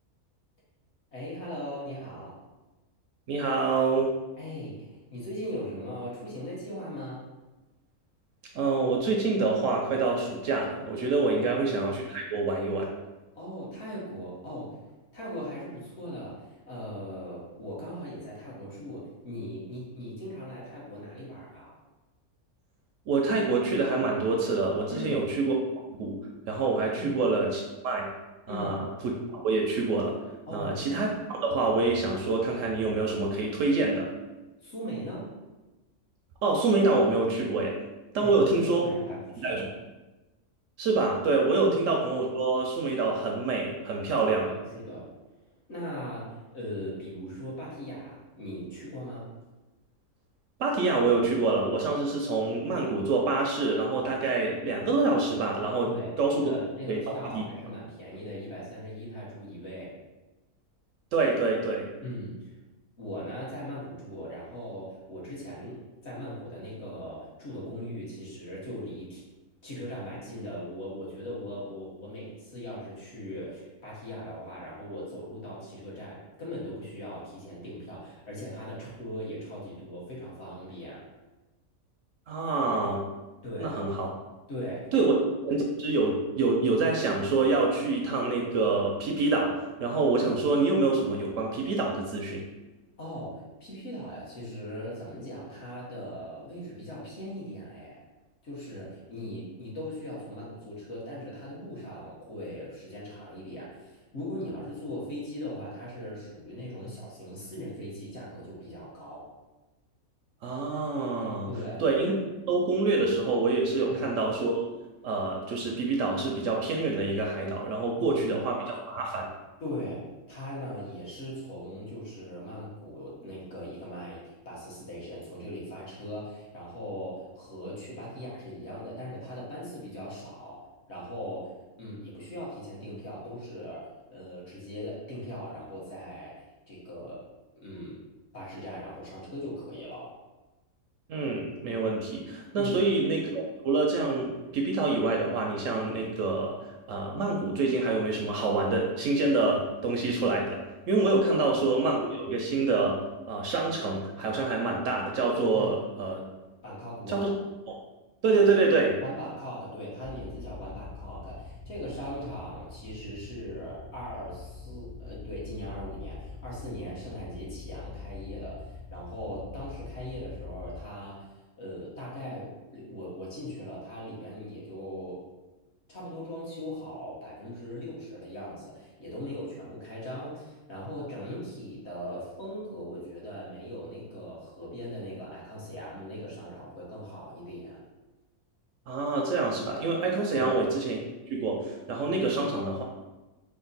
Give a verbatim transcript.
哎，Hello，你好。你好。哎，你最近有什么出行的计划吗？嗯、我最近的话快到暑假了，我觉得我应该会想要去泰国玩一玩。哦，泰国，哦，泰国还是不错的。呃，我刚好也在泰国住。你你你经常来泰国哪里玩儿啊？我泰国去的还蛮多次了，我之前有嗯去过曼谷，然后我还去过嗯了清迈，嗯，啊、普吉岛我也去过了。呃，哦，其他地方的话，我也想说看看你有没有什么可以推荐的。苏梅呢？哦，苏梅岛我没有去过耶，但我有嗯，听说，苏梅还不错。是吧？对，我有听到朋友说苏梅岛很美，很漂亮。是的。那呃，比如说芭提雅，你去过吗？芭提雅我有去过了，我上次是从曼谷坐巴士，然后大概两个多小时吧，然后对，高速公路是的，那个可以到芭提雅。票还是蛮便宜的，一百三十一泰铢一位。对对对。嗯。我呢在曼谷住，然后我之前在曼谷的那个住的公寓，其实就离汽汽车站蛮近的。我我觉得我我我每次要是去芭提雅的话，然后我走路到汽车站，根本都不需要提前订票，而且它的车也超级多，非常方便。啊，那对很好。对，对，我前阵子有有有在想说要去一趟那个皮皮岛，然后我想说你有没有什么有关皮皮岛的资讯？哦，P P 岛呀，其实怎么讲，它的位置比较偏一点，哎，就是你你都需要从曼谷坐车，但是它的路上会时间长一点。如果你要是坐飞机的话，它是属于那种小型私人飞机，价格就比较高。啊，对，对，因为搜攻略的时候，我也是有看到说，呃，就是皮皮岛是比较偏远的一个海岛，然后过去的话比较麻烦。对，它呢也是从就是曼谷那个一个 my bus station 从这里发车，然后和去芭提雅是一样的，但是它的班次比较少，然后嗯也不需要提前订票，都是呃直接订票，然后在这个嗯巴士站然后上车就可以了。嗯，没有问题。那所嗯。以那个除了这样皮皮岛以外的话，你像那个呃曼谷最近还有没有什么好玩的新鲜的东西出来的？因为我有看到说曼谷有一个新的呃商城，好像还蛮大的，叫嗯，做呃板靠谷吗？叫做对对对对对。One Bangkok，对，它的名字叫 One Bangkok。这个商场其实是二四，呃，对，今年二五年，二四年圣诞节前开业的。然后当时开业的时候，它，呃，大概我我进去了，它里边也就差不多装修好百分之六十的样子，也都没有全部开张。然后整体的风格，我觉得没有那个河边的那个 Icon C M 那个商场会更好一点。啊，这样是吧？因为 Icon 沈阳我之前也去过，然后那个商场的话。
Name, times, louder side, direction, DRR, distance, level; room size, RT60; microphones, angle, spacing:
voice 1, 1.1-2.4 4.4-7.3 11.3-11.6 13.3-14.8 15.1-21.7 24.9-25.2 26.9-27.2 28.5-28.8 30.5-30.8 34.6-35.3 38.2-39.7 41.6-41.7 44.5-45.1 45.7-49.3 55.8-56.1 56.4-59.9 62.0-62.5 63.0-69.2 69.6-81.0 83.4-83.8 84.5-85.1 93.0-98.0 98.4-109.3 111.5-111.8 113.8-114.1 117.9-118.5 119.6-137.2 137.6-138.0 138.3-140.1 142.5-142.8 151.3-151.5 155.5-155.8 156.6-157.4 159.0-175.2 175.9-187.9 190.3-190.6, equal, 50° left, -6 dB, 1.3 m, -39 dB
voice 2, 3.3-4.2 8.5-12.9 23.1-25.6 26.0-26.2 26.5-28.1 28.5-28.8 29.0-30.1 30.5-34.1 36.4-37.7 38.1-38.9 39.4-39.6 40.8-44.5 50.6-55.9 56.2-56.4 56.9-57.0 57.3-57.4 61.1-61.9 82.3-83.0 83.6-84.1 84.9-85.2 85.5-92.4 110.4-111.5 111.8-112.1 112.5-114.6 115.0-119.3 141.1-146.6 146.9-150.6 150.9-153.0 153.3-156.2 157.1-157.3 158.2-159.0 188.9-191.0 191.3-192.8, right 3 dB, 70° right, 0 dB, 0.8 m, -26 dB
sound 1, 160.0-170.8, left 4 dB, 80° left, 1.3 m, -44 dB
3.4 x 2.5 x 3.9 m, 1.1 s
omnidirectional pair, 1.5 m